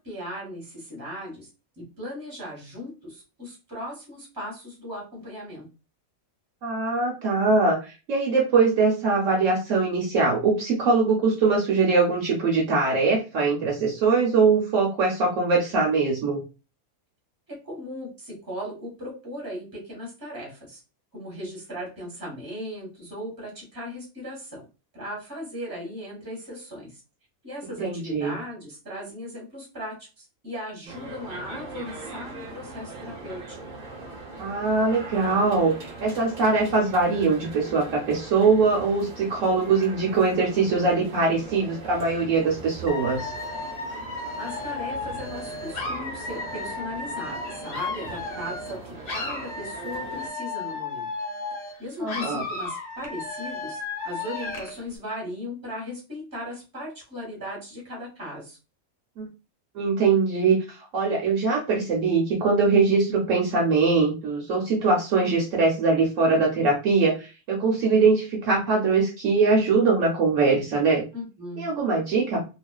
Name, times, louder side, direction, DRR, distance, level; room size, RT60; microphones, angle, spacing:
voice 1, 0.0-1.5 1.8-5.7 17.5-20.8 21.1-24.6 24.9-27.0 27.4-33.6 44.4-51.1 51.8-53.8 54.0-58.6 71.1-71.7, equal, 15° right, -3 dB, 0.9 m, -37 dB
voice 2, 6.6-16.4 27.6-28.3 34.4-43.3 52.0-52.4 59.2-59.3 59.7-71.0 71.6-72.4, right 4 dB, 65° right, -1 dB, 0.9 m, -22 dB
sound 1, 30.9-50.3, right 3 dB, 40° right, 0.8 m, -41 dB
Dog / Alarm, 42.9-48.8 49.0-51.8 52.1-54.8, left 3 dB, 70° left, 1.1 m, -34 dB
2.4 x 2.4 x 2.2 m, 0.31 s
omnidirectional pair, 1.5 m